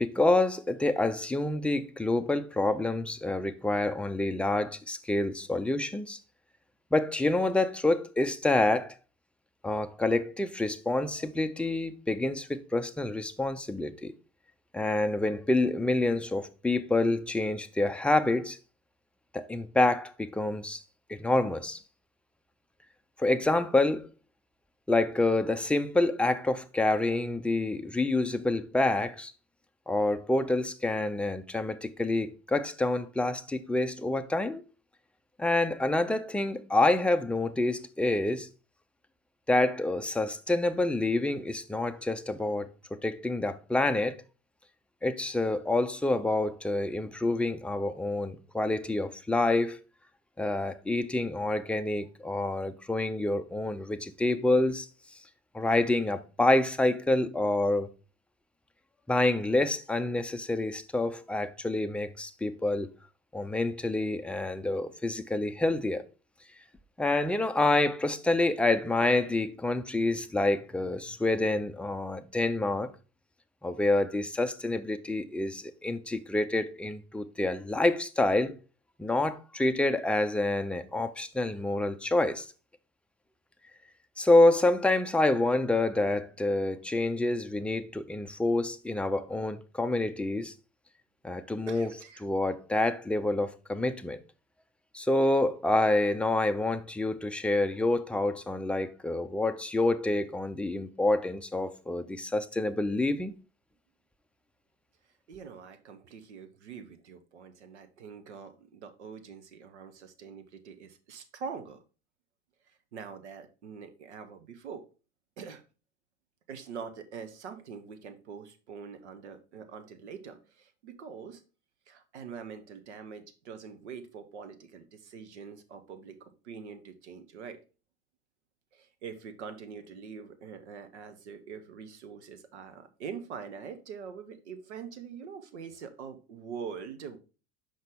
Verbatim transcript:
because they assume the global problems uh, require only large scale solutions. But you know, the truth is that uh, collective responsibility begins with personal responsibility. And when pil- millions of people change their habits, the impact becomes enormous. For example, like uh, the simple act of carrying the reusable bags or bottles can uh, dramatically cut down plastic waste over time. And another thing I have noticed is that uh, sustainable living is not just about protecting the planet, it's uh, also about uh, improving our own quality of life, uh, eating organic or growing your own vegetables, riding a bicycle, or buying less unnecessary stuff actually makes people more mentally and uh, physically healthier. And you know, I personally admire the countries like uh, Sweden or Denmark, uh, where the sustainability is integrated into their lifestyle, not treated as an optional moral choice. So sometimes I wonder that uh, changes we need to enforce in our own communities uh, to move toward that level of commitment. So I now I want you to share your thoughts on like uh, what's your take on the importance of uh, the sustainable living? You know, I completely agree with your points, and I think uh, the urgency around sustainability is stronger now than ever before. It's not uh, something we can postpone under, uh, until later because environmental damage doesn't wait for political decisions or public opinion to change, right? If we continue to live uh, uh, as if resources are infinite, uh, we will eventually, you know, face a world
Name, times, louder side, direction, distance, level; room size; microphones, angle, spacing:
voice 1, 0.0-6.2 6.9-8.9 9.6-14.1 14.7-18.6 19.3-20.8 21.1-21.8 23.2-24.1 24.9-29.3 29.9-34.6 35.4-38.5 39.5-42.7 43.0-44.2 45.0-49.8 50.4-54.9 55.5-57.9 59.1-62.9 63.3-66.0 67.0-72.9 73.6-78.5 79.0-82.5 84.2-90.5 91.2-91.9 92.2-94.2 94.9-103.3, left 2 dB, 5° left, 0.4 m, -27 dB
voice 2, 91.7-92.2 105.3-111.8 112.9-114.8 115.4-115.6 116.5-121.4 121.9-127.6 128.7-137.2, right 6 dB, 80° right, 1.0 m, -44 dB
5.6 x 5.2 x 3.5 m
hypercardioid pair, 80°, 34 cm